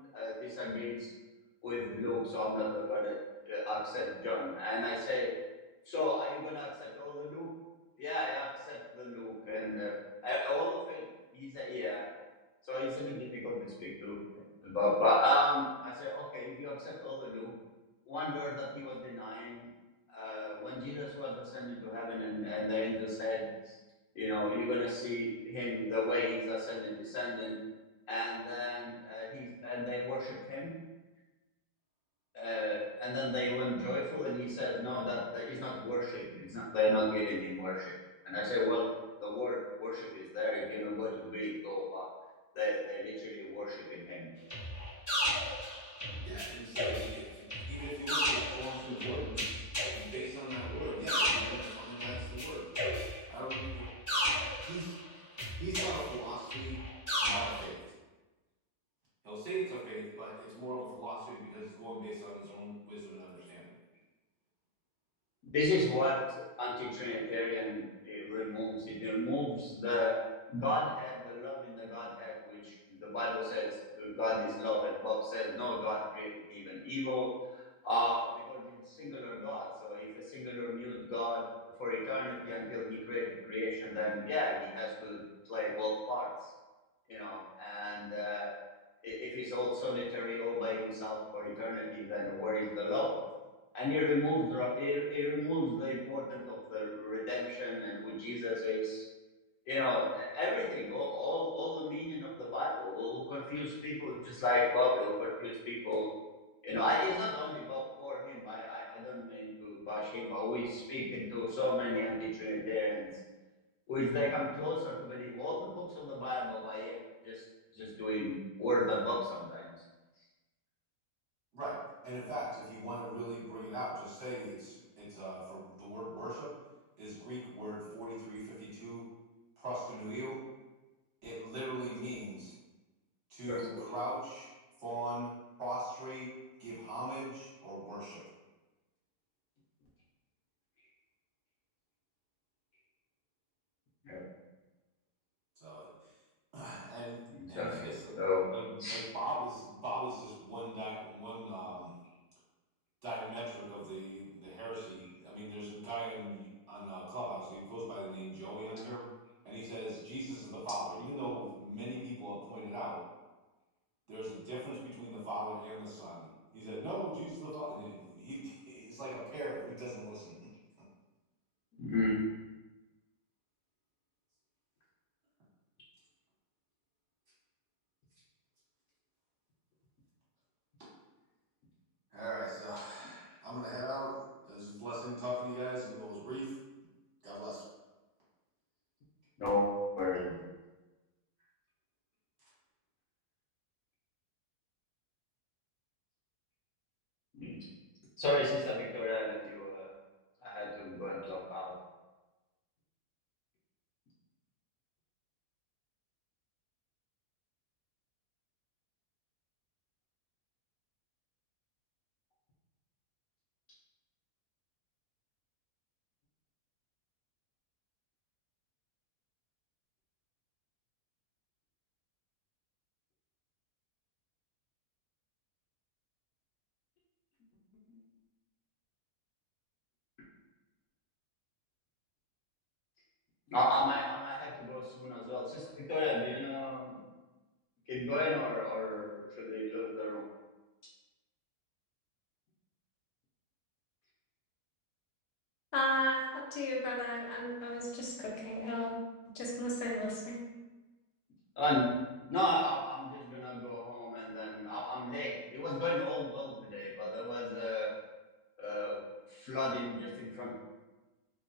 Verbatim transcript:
uh, disagrees with Luke, so I'm not gonna uh, accept John. And I say, so are you gonna accept all the Luke? Yeah, I accept the Luke and uh, I, all of it. He's a yeah. So it's a bit difficult to speak to, but but um, I say okay, if you accept all the Luke, one verse that he was denying, uh, when Jesus was ascending to heaven, and and the angel said, you know, you're gonna see him the way he's ascending, descending, and then uh, he's and they worshipped him, uh, and then they went joyful, and he says, no, that, that is not worship. It's not. They're not giving him worship. And I say, well, the word worship is there. If you don't go to Greek, go back. They they literally worshiping him. Yeah, and so even if you look at Colossians one, based on that word, yeah, that's the word. I don't think he's he's not a philosophy, not a faith. He'll say it's a faith, but it's more of a philosophy because it's going based on his own wisdom and understanding. This is what anti-Trinitarian it removes. It removes the Godhead, the love in the Godhead, which the Bible says God is love, and Bob says no, God created even evil, uh, because it's singular God. So if a singular mute God for eternity until he created creation, then yeah, he has to play both parts, you know. And uh, if he's all solitary, all by himself for eternity, then where is the love? And he removes it, it removes the importance of the redemption and who Jesus is. You know, everything, all, all all the meaning of the Bible will confuse people, just like Bob will confuse people. You know, I, it's not only Bob for him. I, I, I don't mean to bash him, but we speak into so many anti-Trinitarians, which they come closer to believe all the books of the Bible by just just doing word of book sometimes. Right, and in fact, if you want to really bring it out, just say it's it's uh for the word worship is Greek word forty-three fifty-two. Proskuneo, it literally means to crouch, fawn, prostrate, give homage, or worship. Yeah. So, and, and I guess like, like Bob is Bob is just one di- one um, diametric of the the heresy. I mean, there's a guy on on uh, Clubhouse. He goes by the name Joey on here. And he says Jesus is the Father, even though many people have pointed out there's a difference between the Father and the Son. He said, no, Jesus is the Father. And he, he's like a parrot who doesn't listen. Mm-hmm. All right, so I'm going to head out. It was a blessing talking to you guys, even though it was brief. God bless. No worries. Sorry, Sister Victoria, I let you. Uh, I had to go and clock out. No, I might, I might have to go soon as well. Sister Victoria, do you know keep going or or should we close the room? Uh, up to you, brother. I'm, I'm I was just cooking. I'll just listen, listening. And no, I, I'm just gonna go home and then I, I'm late. It was going all well today, but there was a, a flooding just in front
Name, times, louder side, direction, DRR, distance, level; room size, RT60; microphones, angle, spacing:
voice 1, 0.1-1.1 1.6-3.1 3.5-5.3 5.9-7.5 8.0-10.0 10.2-11.0 11.3-12.1 12.6-14.2 14.6-17.5 18.1-19.7 20.1-23.8 24.2-27.6 28.1-30.7 32.3-37.9 38.2-38.9 39.2-42.0 42.5-44.3 65.5-66.1 66.6-70.1 70.5-73.7 74.0-77.3 77.5-81.4 81.8-85.2 85.5-86.5 87.1-88.5 89.0-93.1 93.7-99.0 99.7-106.1 106.6-113.1 113.9-117.0 117.2-117.4 117.7-119.8 133.5-133.6 144.0-144.2 147.4-147.9 148.1-148.4 148.8-149.0 171.8-172.2 189.4-189.7 190.0-190.4 197.3-197.6 198.2-199.9 200.4-201.7 227.9-228.0 233.5-237.0 237.9-240.2 251.6-251.9 252.3-257.9 258.6-259.0 259.3-260.5, left 1 dB, 65° left, -6 dB, 0.9 m, -34 dB
sound 1, 44.5-46.4 46.7-52.4 52.7-55.0 55.4-57.6, equal, 15° left, 0.6 m, -35 dB
voice 2, 46.2-49.6 49.9-52.7 53.3-53.9 54.2-56.8 57.2-57.8 59.2-63.8 65.8-66.0 121.5-121.8 122.0-126.5 127.0-129.0 129.6-130.4 131.2-132.5 133.3-134.5 134.8-135.3 135.6-136.3 136.6-138.2 145.6-146.1 146.5-147.2 147.5-148.1 148.5-152.0 153.0-159.1 159.4-163.0 164.1-170.5 182.1-186.5 187.2-187.6, right 1 dB, 50° right, -9 dB, 1.1 m, -41 dB
voice 3, 245.7-249.0 249.3-250.4, equal, 85° left, -2 dB, 1.2 m, -34 dB
2.8 x 2.2 x 2.4 m, 1.1 s
omnidirectional pair, 1.7 m